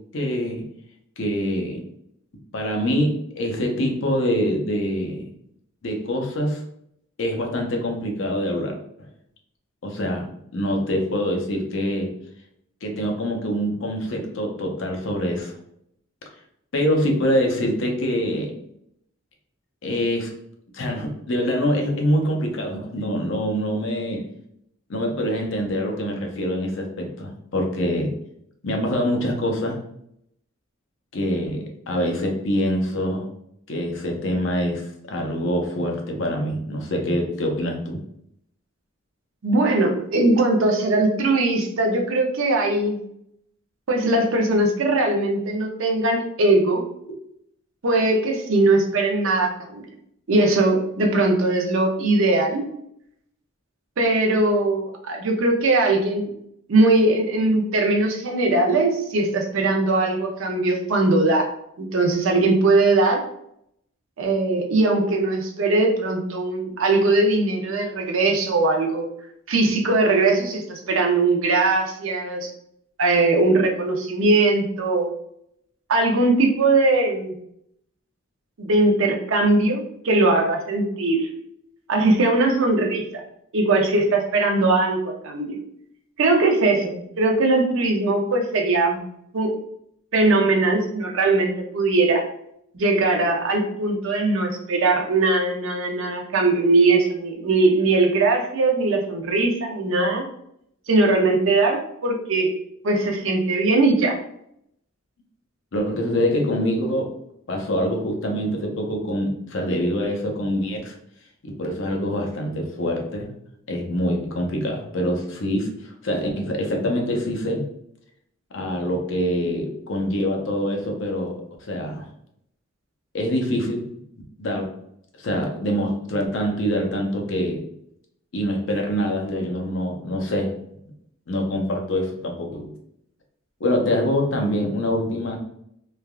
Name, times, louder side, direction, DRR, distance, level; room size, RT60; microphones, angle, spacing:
voice 1, 0.1-0.7 1.2-1.8 2.5-5.3 5.8-6.6 7.2-8.8 9.8-10.3 10.5-12.1 12.8-15.5 16.7-18.5 19.8-20.3 20.7-24.2 24.9-28.1 28.6-29.8 31.1-33.3 33.7-38.0 105.7-107.1 107.5-110.9 111.4-113.3 113.7-117.6 118.5-122.1 123.1-123.9 124.4-124.7 125.2-127.6 128.3-130.5 131.3-132.7 133.6-135.4, equal, 60° left, 2 dB, 0.6 m, -25 dB
voice 2, 39.4-43.0 43.9-46.8 47.8-49.8 50.3-52.6 54.0-56.3 56.7-61.5 61.8-63.2 64.2-69.1 69.5-72.5 73.0-75.1 75.9-77.3 78.6-81.3 81.9-83.2 83.5-85.6 86.2-89.1 89.3-89.6 90.1-92.2 92.7-100.2 100.9-102.5 102.8-104.2, right 2 dB, 65° right, 2 dB, 0.5 m, -20 dB
3.3 x 2.2 x 2.3 m, 0.73 s
head